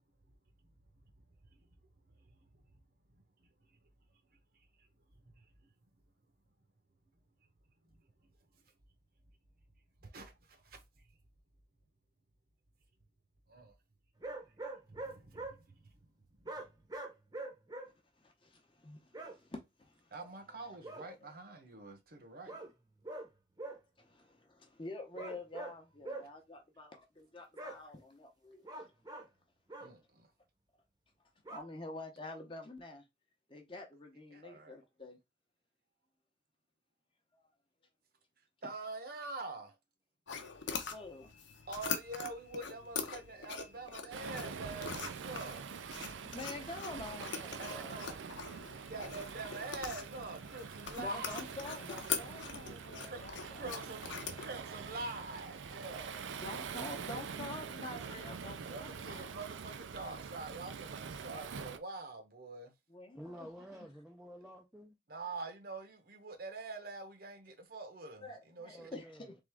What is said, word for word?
Out my car was right behind yours, to the right. Yep, Rev, y'all. Yeah, y'all dropped the ball. They dropped the ball on that one. I'm in here watching Alabama now. They got to redeem themselves today. Oh, yeah. Oh, oh yeah, we went that motherfucking Alabama ass. Man, go on. Got that damn ass, huh? Don't, don't stop, don't stop. Curl some, curl some lies. Don't stop, don't stop. Motherfucking dog side. Y'all been on the side for a while, boy. You know what else? Them boy lost him? Nah, you know, you, we whooped that ass last week. I ain't get the fuck with him. You know, shit.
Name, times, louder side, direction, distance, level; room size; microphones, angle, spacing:
voice 1, 2.2-2.6 5.4-5.5 10.0-10.8 13.5-13.7 14.9-16.1 16.4-16.5 20.1-22.6 29.8-30.3 34.3-34.8 38.6-39.7 41.7-45.7 47.4-48.2 48.7-51.6 53.0-53.2 53.5-56.4 58.7-62.7 65.1-68.9, right 3 dB, 50° right, 0.9 m, -45 dB
sound 1, 14.2-15.5 16.5-17.9 19.1-19.3 20.8-21.1 22.5-22.7 23.0-23.3 23.6-23.8 25.2-25.7 26.0-26.3 27.6-27.8 28.6-29.3 29.7-29.9 31.5-31.6, right 2 dB, 20° right, 0.8 m, -43 dB
voice 2, 18.2-20.1 21.0-21.3 24.0-28.9 31.5-33.0 33.5-35.2 37.3-37.4 38.6-38.7 40.6-41.3 45.9-48.0 51.0-54.1 56.3-59.3 62.9-63.5 68.2-69.4, left 2 dB, 25° left, 0.8 m, -48 dB
sound 2, 40.3-54.5, left 6 dB, 70° left, 0.8 m, -43 dB
Waves surf, 44.1-61.8, right 6 dB, 70° right, 0.5 m, -45 dB
voice 3, 63.1-65.0 68.7-69.3, equal, 5° right, 0.4 m, -50 dB
3.6 x 3.6 x 3.5 m
head